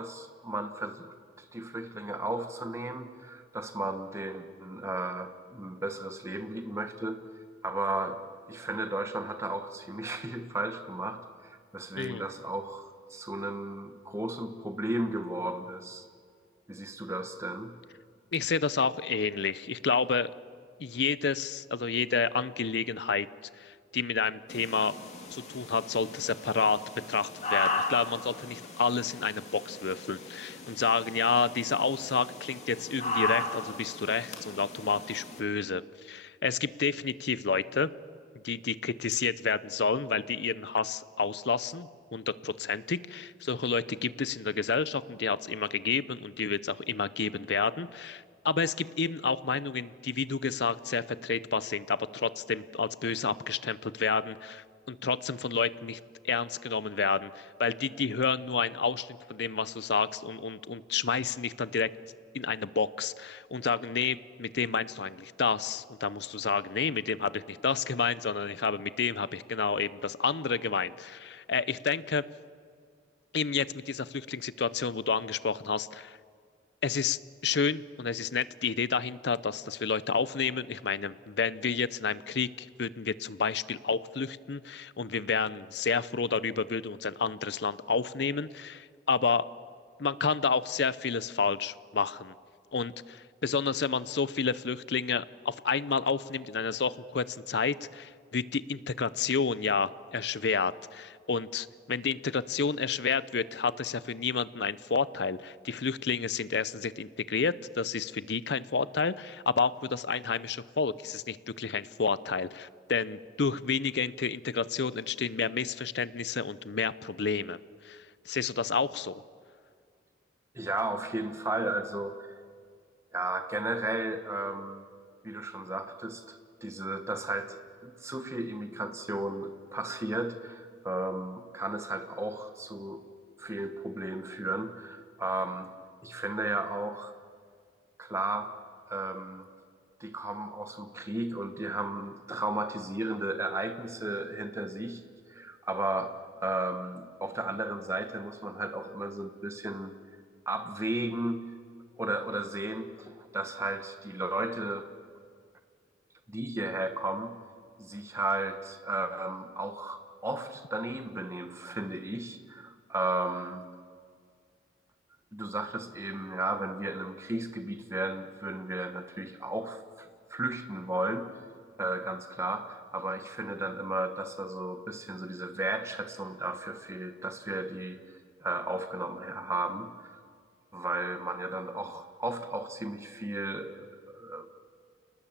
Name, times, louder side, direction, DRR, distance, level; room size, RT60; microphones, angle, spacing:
voice 1, 0.0-7.2 7.6-8.2 8.5-16.0 16.7-17.7 120.5-122.3 123.1-124.9 125.2-127.6 127.8-133.1 133.4-135.7 136.0-137.1 138.0-138.5 138.9-139.5 140.0-145.0 145.3-149.9 150.5-151.4 152.0-154.9 156.3-157.4 157.8-163.6 165.3-171.3 171.8-178.0 178.4-180.2 180.7-184.5, right 2 dB, 15° right, 8 dB, 1.3 m, -34 dB
voice 2, 18.3-20.3 20.8-23.3 23.6-24.9 25.3-26.8 27.1-37.9 38.4-56.0 56.2-61.9 62.3-72.2 73.3-76.2 76.8-89.4 90.0-92.3 92.7-117.6 117.8-119.2, left 5 dB, 75° left, 18 dB, 0.6 m, -30 dB
sound 1, 24.5-35.4, left 3 dB, 40° left, 2.4 m, -36 dB
29.5 x 19.5 x 7.4 m, 2.1 s
head